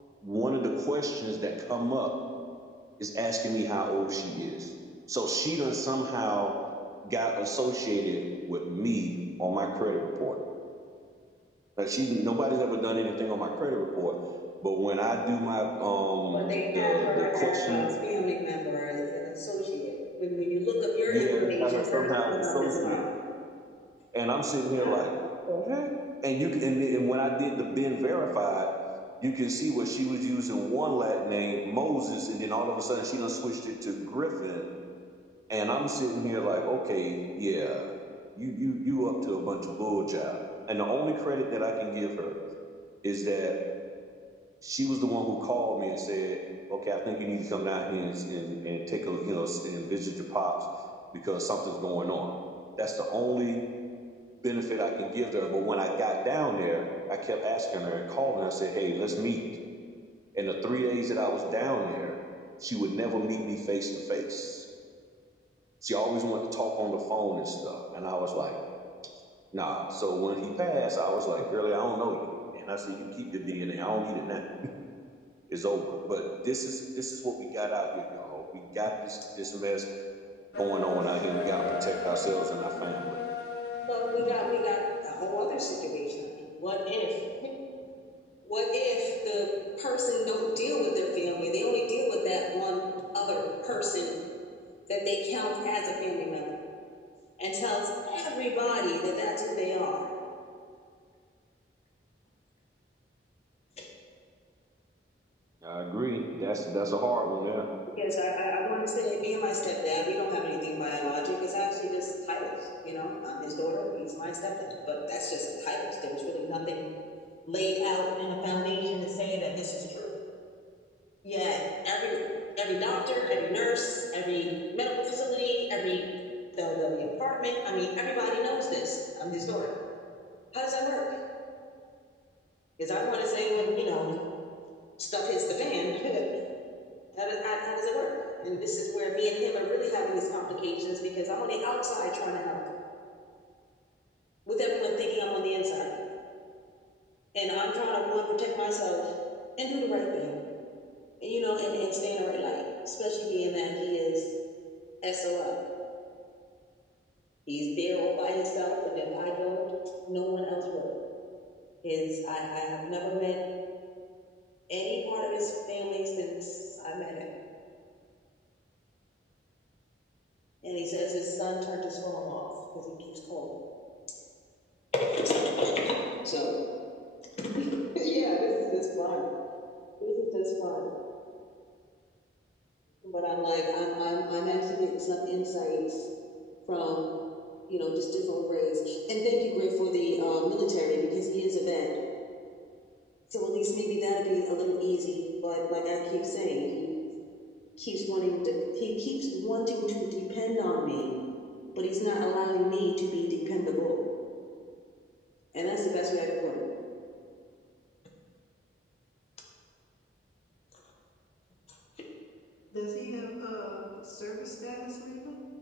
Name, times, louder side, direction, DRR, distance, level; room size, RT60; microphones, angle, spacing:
voice 1, 0.2-2.1 3.0-4.7 5.1-6.6 7.0-10.4 11.8-14.2 14.6-16.4 16.7-17.9 21.1-23.0 24.1-25.1 25.5-25.9 26.2-28.7 29.2-34.7 35.5-37.9 38.4-40.4 40.7-42.4 43.0-43.6 44.6-46.4 46.7-50.7 51.1-52.3 52.8-53.6 54.4-59.4 60.3-62.2 62.6-64.7 65.8-68.6 69.5-72.2 72.5-74.7 75.5-79.9 80.5-83.2 105.6-107.7, right 1 dB, 20° right, 3 dB, 0.5 m, -30 dB
voice 2, 16.3-23.0 24.7-25.0 83.9-87.1 87.4-87.5 88.4-89.5 89.8-92.8 93.1-94.2 94.9-96.5 97.4-100.1 103.8-103.9 108.0-116.8 117.5-120.1 121.2-121.6 121.8-122.2 122.6-126.1 126.5-129.7 130.5-131.0 132.8-134.2 135.0-136.2 137.1-138.1 138.4-142.6 144.5-145.9 147.3-149.1 149.6-150.4 151.2-154.3 155.0-155.6 157.5-159.6 160.1-160.9 161.8-163.4 164.7-167.3 170.6-172.5 172.7-172.9 173.3-173.6 174.9-176.0 176.2-176.6 177.4-179.2 180.0-180.9 183.0-186.1 186.7-187.1 187.7-191.9 193.3-197.1 197.8-201.1 201.8-204.0 205.5-206.6, left 1 dB, 40° left, -1 dB, 1.1 m, -30 dB
sound 1, 80.5-85.7, left 4 dB, 60° left, 0.7 m, -36 dB
voice 3, 212.7-215.4, equal, 85° left, 0 dB, 1.2 m, -39 dB
9.2 x 4.9 x 4.3 m, 2.1 s
head